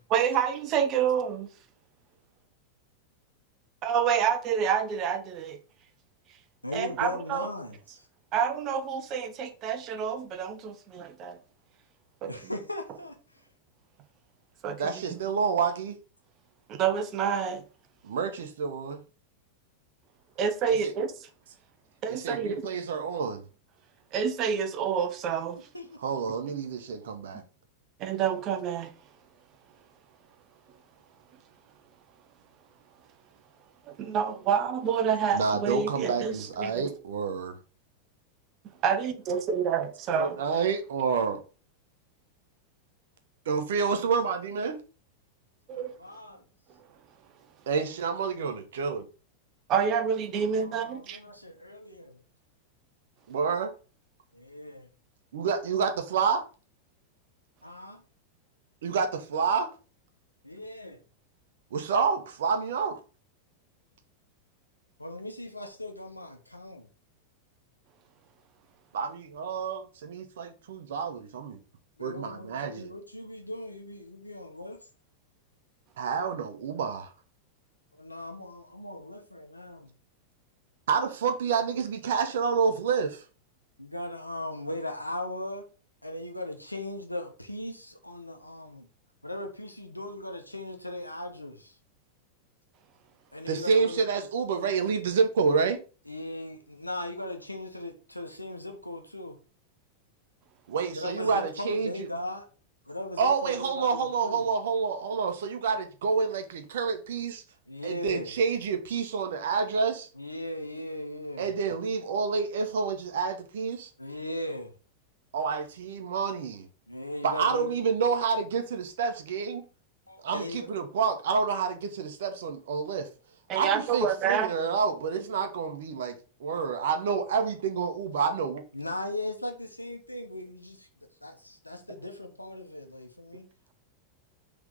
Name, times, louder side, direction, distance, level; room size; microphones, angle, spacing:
voice 1, 0.1-1.5 3.8-5.6 6.7-7.5 8.3-11.4 12.2-12.3 14.6-14.8 15.1-15.2 16.7-17.6 20.4-21.3 22.0-22.7 24.1-25.6 28.0-28.9 33.9-36.9 38.8-40.4 45.7-45.9 49.7-51.2 123.5-124.5, right 7 dB, 35° right, 0.9 m, -28 dB
voice 2, 6.6-8.1 12.3-13.2 25.7-26.0 45.7-46.4 50.6-52.2 54.3-54.9 57.6-58.0 60.4-61.0 65.0-66.9 72.0-74.8 77.9-79.9 83.8-85.6 86.0-88.9 89.2-91.8 93.3-94.0 96.1-99.4 100.9-102.5 102.9-104.5 107.7-108.3 108.9-109.0 110.2-111.5 114.0-114.7 116.9-117.7 120.1-120.7 128.7-130.9 131.2-133.5, left 1 dB, 85° left, 1.1 m, -38 dB
voice 3, 14.8-16.0 18.0-19.0 20.8-20.9 22.1-23.4 26.0-27.4 35.3-37.6 40.1-41.4 43.5-44.8 47.7-49.1 53.3-53.7 55.3-56.4 58.8-59.7 61.7-63.0 68.9-71.6 72.0-72.9 76.0-77.1 80.9-83.2 93.5-95.8 100.7-102.1 103.2-107.4 107.8-110.1 111.4-113.9 115.3-116.7 117.2-119.6 120.2-123.1 123.5-128.6, right 5 dB, 60° right, 1.1 m, -28 dB
5.9 x 3.5 x 5.3 m
figure-of-eight pair, 90°, 0 cm